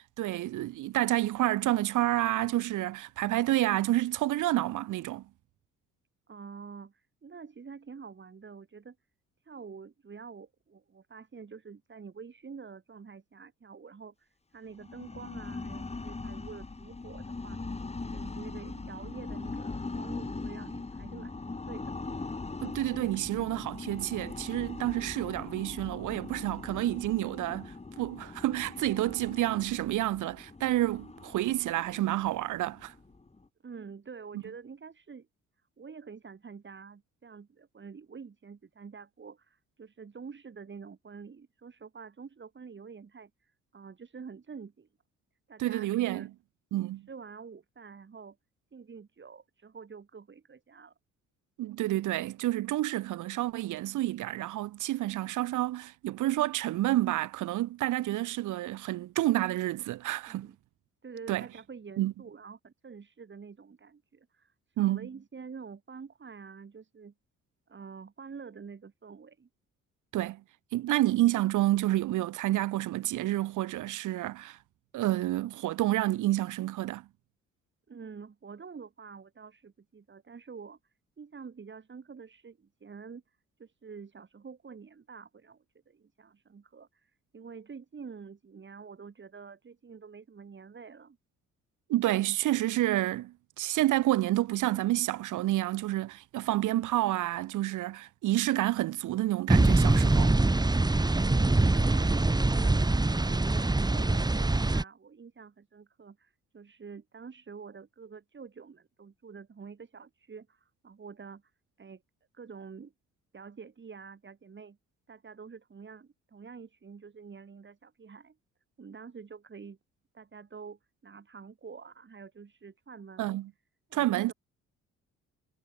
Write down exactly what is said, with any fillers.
对，呃大家一块儿转个圈儿啊，就是排排队啊，就是凑个热闹嘛那种。哦，那其实还挺好玩的。我觉得跳舞主要我我我发现就是在你微醺的状态下跳舞，然后它那个灯光啊，还有就是它如果有烛火的话，以及那个摇曳的那个光影，会让还是蛮迷醉的。呃对对对，你形容的好贴切。其实当时是有点微醺了，我也不知道，可能已经扭的不自己都记不掉是什么样子了，但是回忆起来还是蛮好玩儿的。嗯，对，我觉得应该是，我也很想参加这样子的婚礼。我以前只参加过就是中式的那种婚礼，说实话，中式的婚礼有点太，嗯、就是很正经了，大对对对，有家就是点，嗯。吃完午饭，然后敬敬酒之后就各回各家了。嗯对对对，就是中式可能稍微严肃一点儿，然后气氛上稍稍也不是说沉闷吧，可能大家觉得是个很重大的日子。对对对，大对，家会严嗯肃，然后很正式的那种感觉，少了一嗯，些那种欢快啊，就是嗯、呃欢乐的那个氛围。对。诶那你印象中就是有没有参加过什么节日或者是呃活动让你印象深刻的？嗯，活动的话我倒是不记得，但是我印象比较深刻的是以前就是小时候过年吧，会让我觉得印象深刻，因为最近几年我都觉得最近都没什么年味了。对，确实是，现在过年都不像咱们小时候那样，就是要放鞭炮啊，就是仪式感很足的那种感觉。小时候。啊，我印象很深刻，就是当时我的各个舅舅们都住的同一个小区，然后我的哎各种表姐弟啊、表姐妹，大家都是同样同样一群就是年龄的小屁孩，我们当时就可以大家都拿糖果啊，还有就是串门，嗯，串门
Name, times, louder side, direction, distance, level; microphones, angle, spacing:
voice 1, 0.2-5.2 22.6-32.9 45.6-46.3 46.7-47.1 51.6-60.5 61.3-61.5 62.0-62.1 64.8-65.1 70.1-70.4 70.7-74.6 74.9-77.1 91.9-100.3 123.2-123.5 123.9-124.3, right 15 dB, 85° right, 1.7 m, -29 dB
voice 2, 6.3-9.0 9.4-17.6 18.1-21.9 33.6-35.3 35.8-44.9 45.5-46.3 47.1-48.4 48.7-50.9 60.3-60.6 61.0-67.1 67.7-69.5 77.9-91.2 101.2-102.8 103.2-111.4 111.8-112.0 112.3-112.9 113.3-114.8 115.1-118.4 118.8-119.8 120.1-123.4 123.9-124.3, right 5 dB, 40° right, 6.5 m, -47 dB
sound 1, 14.7-33.5, left 3 dB, 20° left, 3.4 m, -41 dB
sound 2, 99.5-104.8, right 2 dB, 15° right, 2.2 m, -24 dB
cardioid pair, 90°, 30 cm